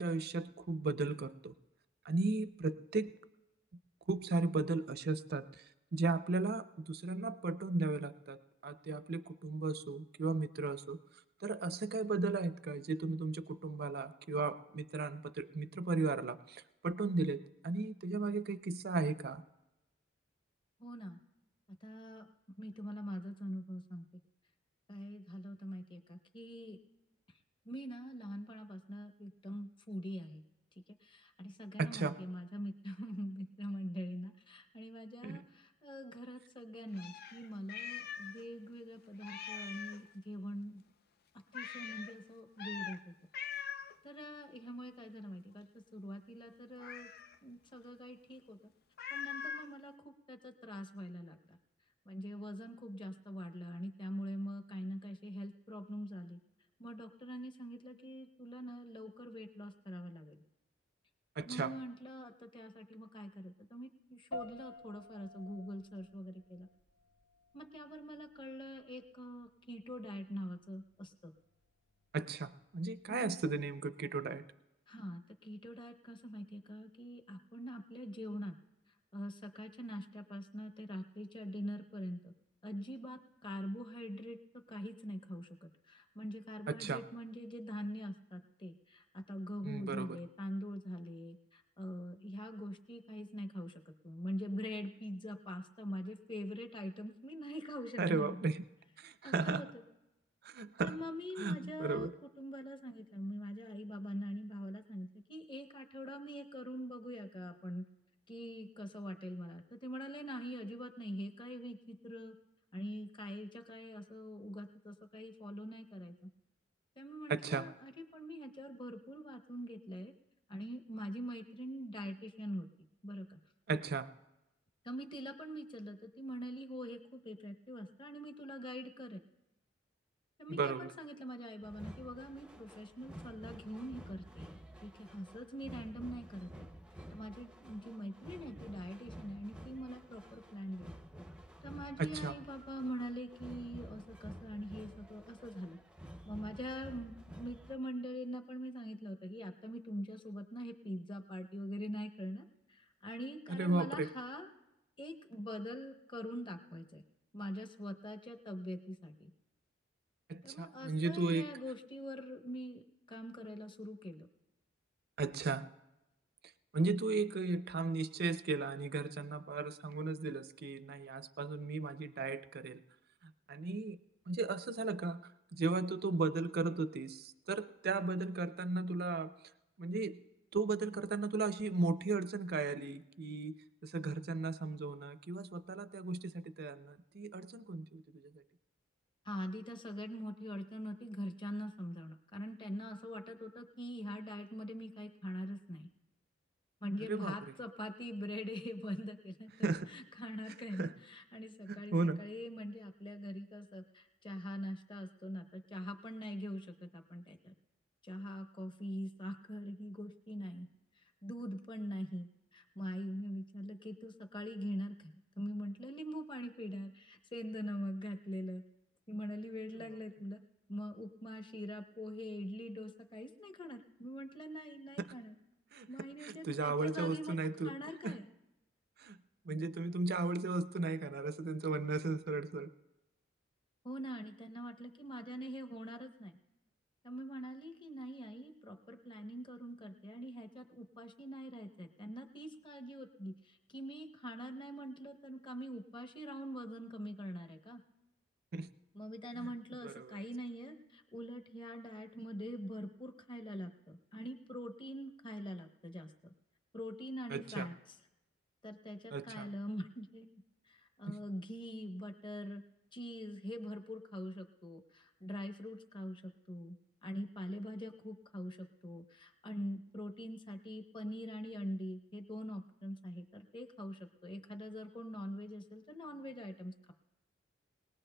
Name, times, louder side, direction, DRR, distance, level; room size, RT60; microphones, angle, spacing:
voice 1, 0.0-1.5 2.0-3.1 4.1-5.5 5.9-11.0 11.4-19.4 31.8-32.2 35.2-35.4 61.4-61.7 72.1-74.4 86.7-87.0 89.6-90.2 98.0-98.6 99.0-99.6 100.4-101.0 101.4-102.1 117.3-117.7 123.7-124.1 130.5-130.9 142.0-142.3 153.5-154.1 160.3-161.5 165.2-165.7 166.7-172.8 173.5-174.0 174.3-175.2 175.5-179.3 179.8-180.2 180.5-183.6 183.8-188.4 197.1-197.3 199.6-199.9 200.8-200.9 201.7-202.2 225.0-225.1 225.7-225.9 226.2-227.7 228.0-228.2 229.0-229.2 229.5-232.7 248.5-248.7 249.4-249.5 249.8-250.2 257.3-257.7 259.1-259.5 261.1-261.2, right 3 dB, 55° right, 12 dB, 0.5 m, -35 dB
voice 2, 20.8-21.2 21.8-22.3 22.6-24.1 24.9-26.8 27.7-30.4 31.0-40.8 41.5-43.1 44.0-47.1 47.4-48.6 49.1-51.6 52.1-56.4 56.8-60.4 61.5-66.7 67.5-71.3 73.1-73.4 74.9-78.5 79.1-82.3 82.6-93.7 94.0-98.4 99.2-99.8 100.9-102.1 102.4-107.8 108.3-112.3 112.7-116.3 117.0-120.1 120.5-122.7 123.0-123.4 124.8-129.2 130.4-136.7 137.1-140.9 141.6-145.8 146.3-154.5 155.0-157.0 157.3-159.3 160.4-164.3 189.2-195.9 196.8-207.5 208.0-210.7 211.2-218.6 219.1-220.4 220.7-225.4 225.9-227.4 227.6-228.3 233.8-236.4 237.0-247.8 248.9-256.3 256.7-257.7 258.6-260.3 260.7-262.6 262.9-266.8 267.0-276.9, equal, 25° left, 4 dB, 0.8 m, -44 dB
Meow, 36.9-38.5 38.7-38.8 39.2-40.1 41.5-42.1 42.6-43.0 43.3-44.0 46.8-47.4 49.0-49.7, left 8 dB, 55° left, 0.5 m, -43 dB
sound 1, 64.3-73.9, left 1 dB, 85° left, 1.4 m, -53 dB
sound 2, 131.6-147.8, equal, 5° right, 0.5 m, -52 dB
22.0 x 18.5 x 2.2 m, 0.93 s
head